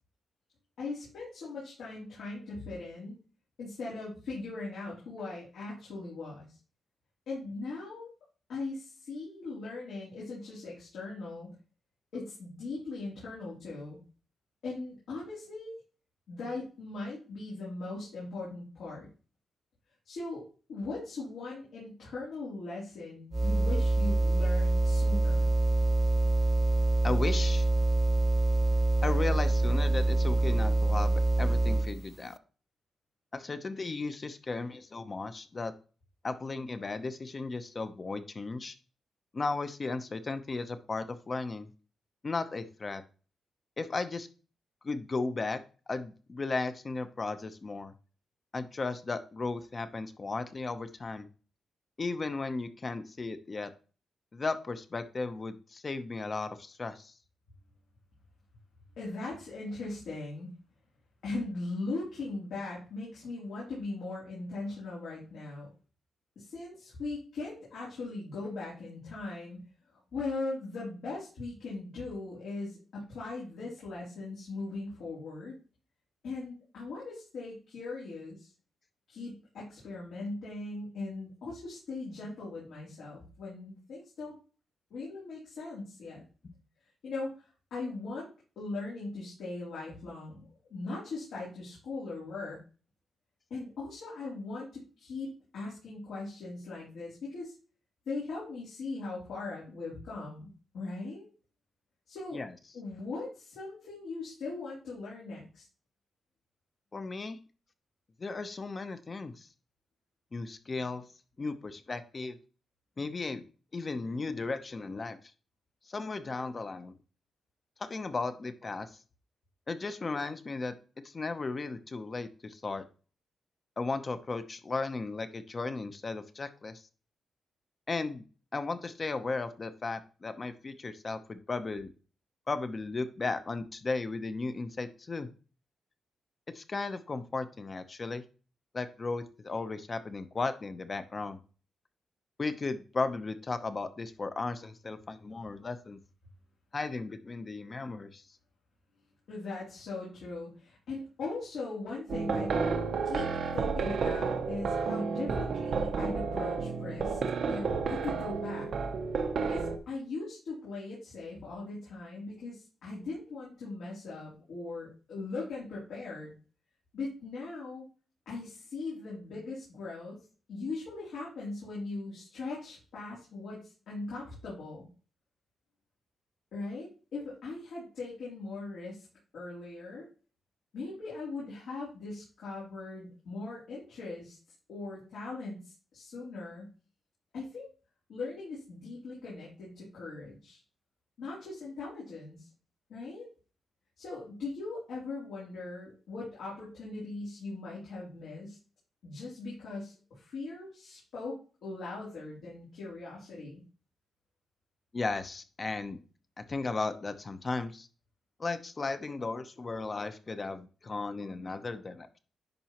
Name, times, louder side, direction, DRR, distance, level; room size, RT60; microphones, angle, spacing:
voice 1, 0.8-3.2 3.6-6.6 7.3-8.1 8.5-11.5 12.1-14.0 14.6-15.8 16.3-19.1 20.0-20.4 20.7-25.5 59.0-60.5 61.2-65.7 66.3-69.6 70.1-75.6 76.2-78.5 79.1-84.3 84.9-86.2 87.0-87.3 87.7-88.3 88.5-92.6 93.5-95.3 95.5-97.5 98.0-101.2 102.1-102.4 102.7-105.6 149.3-152.5 153.0-153.3 153.5-157.2 157.5-158.7 159.5-166.3 166.9-167.8 168.2-170.2 170.5-174.9 176.5-179.0 179.3-180.1 180.7-184.4 184.7-186.7 187.3-187.7 188.1-190.6 191.2-192.5 192.9-193.3 194.0-198.6 199.0-203.6, left 3 dB, 85° left, -7 dB, 3.2 m, -39 dB
sound 1, 23.3-32.0, right 2 dB, 15° right, 0.3 m, -25 dB
voice 2, 27.0-27.7 29.0-32.4 33.3-35.7 36.2-38.8 39.3-41.7 42.2-43.0 43.8-44.3 44.8-45.6 45.9-47.9 48.5-51.3 52.0-53.7 54.3-57.1 86.4-86.5 102.3-102.5 106.9-107.4 108.2-109.5 110.3-111.0 111.4-112.4 113.0-113.4 113.7-115.2 115.9-116.9 117.8-118.9 119.7-120.7 121.0-122.8 123.8-126.8 127.9-128.2 128.5-131.9 132.5-135.3 136.5-138.2 138.7-141.4 142.4-146.0 146.7-148.2 204.9-206.0 206.4-207.9 208.4-212.2, left 3 dB, 35° left, 10 dB, 0.7 m, -35 dB
sound 2, 152.1-159.8, right 5 dB, 65° right, 0.8 m, -31 dB
10.5 x 4.2 x 3.0 m, 0.37 s
cardioid pair, 120°, 0 cm